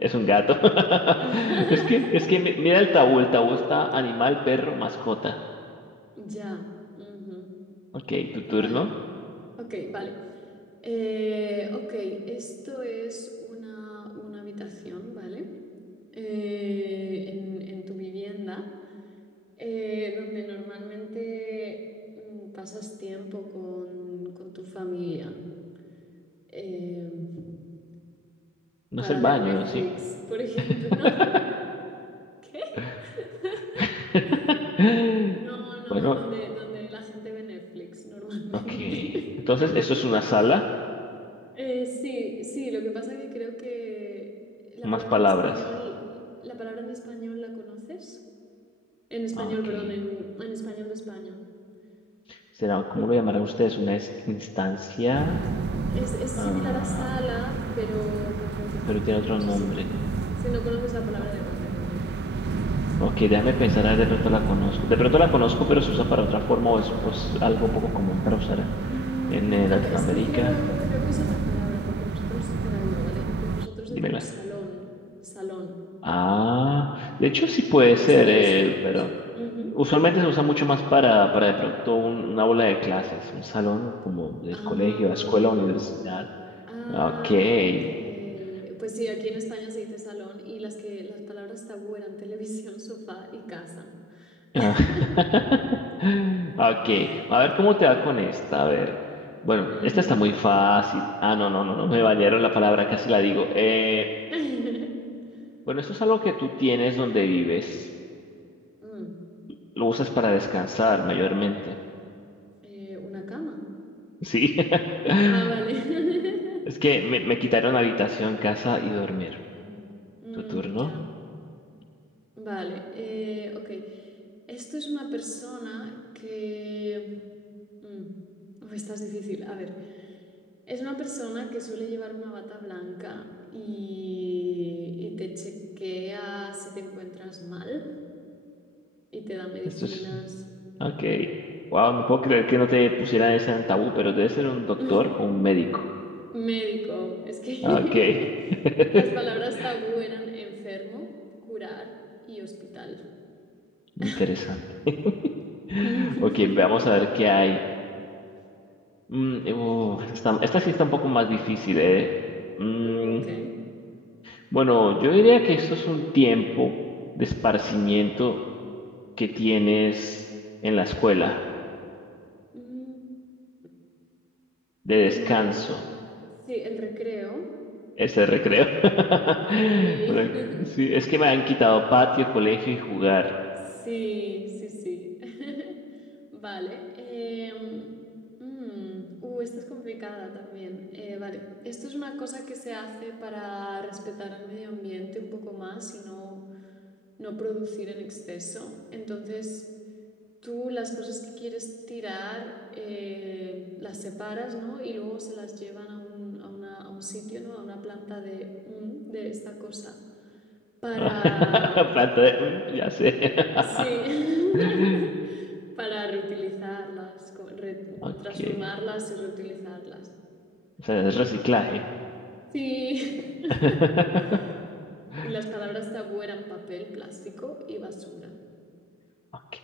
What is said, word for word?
Es un gato. Es que, es que mi- mira el tabú. El tabú está animal, perro, mascota. Ya. Ujú. Ok, tu turno. Vale. Ok, vale. Eh, ok, esto es una, una habitación, ¿vale? Eh, en, en tu vivienda, eh, donde normalmente mm, pasas tiempo con, con tu familia. eh, No es el para ver baño, sí. Netflix, por ejemplo. ¿No? ¿Qué? No, no, Bueno, donde, donde la gente ve Netflix ok. normalmente. Entonces, ¿eso es una sala? Eh, sí, sí, lo que pasa que creo que la Más palabra en palabras. español, la palabra en español la conoces. En español, Ok. perdón, en, en español de España. Será, ¿cómo lo llamarán ustedes? ¿Una es- instancia? Es, es similar a Ah, sala, pero pero tiene otro no sé si, nombre. si no conoces la palabra de dónde viene. Ok, déjame pensar, a ver, de pronto la conozco. De pronto la conozco, pero se usa para otra forma o es pues, algo poco común para usar en eh, Mm, ok, es que Latinoamérica. creo, creo que es otra palabra, porque nosotros, espera uno, ¿vale? Porque nosotros decimos Dímela. salón, salón. Ah, de hecho sí puede ser, ¿Sabes? eh, pero Ujú. usualmente se usa mucho más para, para de pronto un, una aula de clases, un salón como del colegio, escuela, Ah, universidad. Ok, ah, ok. Pues sí, aquí en España se dice salón y las que las palabras tabú eran televisión, sofá y casa. ah, ok, a ver cómo te va con esta. A ver, bueno, esta está Ujú. muy fácil. Ah, no, no, no, no me banearon la palabra, casi la digo. Eh, bueno, esto es algo que tú tienes donde vives. Mm, Lo usas para descansar mayormente. eh, una cama. Sí. Ah, vale. Es que me, me quitaron habitación, casa y dormir. Tu Mm, turno. ya, vale. Eh, ok. Esto es una persona que... mm, uf, esta es difícil. A ver. Es una persona que suele llevar una bata blanca y, y te chequea si te encuentras mal y te da Esto es. medicinas. Ok. Wow, no puedo creer que no te pusieran esa en tabú, pero debe ser un doctor o un médico. Médico. Es Ok. que las palabras tabú eran enfermo, curar y hospital. Interesante. Ok, veamos a ver qué hay. Mm, uh, esta, esta sí está un poco más difícil, ¿eh? Mm, Ok. bueno, yo diría que esto es un tiempo de esparcimiento que tienes en la escuela, Mm, de Como, descanso. sí, el recreo. Ese recreo. Ay. Bueno, sí, es que me han quitado patio, colegio y jugar. Sí, sí, sí. Vale. em, mm, uh, esta es complicada también. Eh, vale. Esto es una cosa que se hace para respetar al medio ambiente un poco más y no, no producir en exceso. Entonces, tú las cosas que quieres tirar eh, las separas, ¿no? Y luego se las llevan a un, a una- a un sitio, ¿no? A una planta de, mm, de esta cosa para... Planta de... mm, ya sé. Sí, para reutilizarlas, co- re- Ok. transformarlas y reutilizarlas. O sea, es reciclaje. Sí. Y las palabras tabú eran papel, plástico y basura. Ok.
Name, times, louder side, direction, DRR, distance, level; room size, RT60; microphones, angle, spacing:
voice 1, 0.0-5.4 8.1-8.9 28.9-29.8 32.8-32.9 33.8-34.0 34.8-35.4 35.9-36.2 38.7-39.0 39.5-40.6 44.8-45.6 49.4-49.8 52.3-55.4 56.4-57.0 58.9-59.8 63.0-68.7 69.3-70.5 73.9-74.2 76.0-79.1 79.7-86.2 86.9-87.9 94.5-94.9 96.0-98.9 99.4-104.0 105.7-107.9 109.8-111.7 114.2-114.8 115.0-115.5 116.8-119.3 120.5-120.9 139.8-140.2 140.8-141.3 141.7-145.9 147.6-148.1 148.9-149.0 149.6-149.7 154.0-154.5 155.7-157.6 159.1-162.1 162.6-163.2 164.2-166.7 167.2-168.4 169.2-170.2 170.6-171.4 174.9-175.8 178.0-180.3 180.5-183.3 211.0-211.1 211.8-213.3 213.5-213.8 214.5-215.0 218.0-218.6 220.8-221.8 223.5-223.7 225.1-225.3, left 2 dB, 25° left, 3 dB, 1.0 m, -22 dB
voice 2, 1.2-2.3 6.1-6.7 7.0-7.5 8.4-8.9 9.6-10.1 10.8-15.5 16.1-18.6 19.6-21.8 22.2-25.4 26.5-27.5 29.0-30.0 30.3-31.2 32.4-32.7 33.0-33.8 34.3-34.4 35.4-39.3 39.7-40.0 40.3-40.5 41.6-44.3 44.7-46.0 46.4-48.2 49.1-51.4 53.0-53.1 55.9-59.7 60.4-62.2 68.9-74.9 75.3-75.8 77.8-78.9 79.3-79.7 84.5-85.9 86.7-95.2 99.7-100.1 104.3-104.9 108.8-109.1 112.6-113.6 115.3-116.9 119.5-119.9 120.2-121.1 122.4-123.8 124.5-127.1 127.8-128.1 128.6-129.7 130.0-130.1 130.7-133.2 133.5-137.8 139.1-140.3 144.8-145.0 146.3-148.3 148.9-151.1 151.5-151.9 152.3-153.0 154.0-154.3 155.8-156.5 162.8-163.5 172.5-173.1 175.1-175.5 176.5-177.5 179.5-180.7 183.8-185.8 186.3-187.9 188.4-196.4 197.2-199.6 200.4-209.9 210.8-211.8 213.8-220.1 222.5-223.8 224.1-224.2 225.2-228.3, equal, 5° right, 0 dB, 3.2 m, -33 dB
sound 1, 55.1-73.7, right 4 dB, 50° right, 0.5 m, -28 dB
27.5 x 17.0 x 9.9 m, 2.5 s
head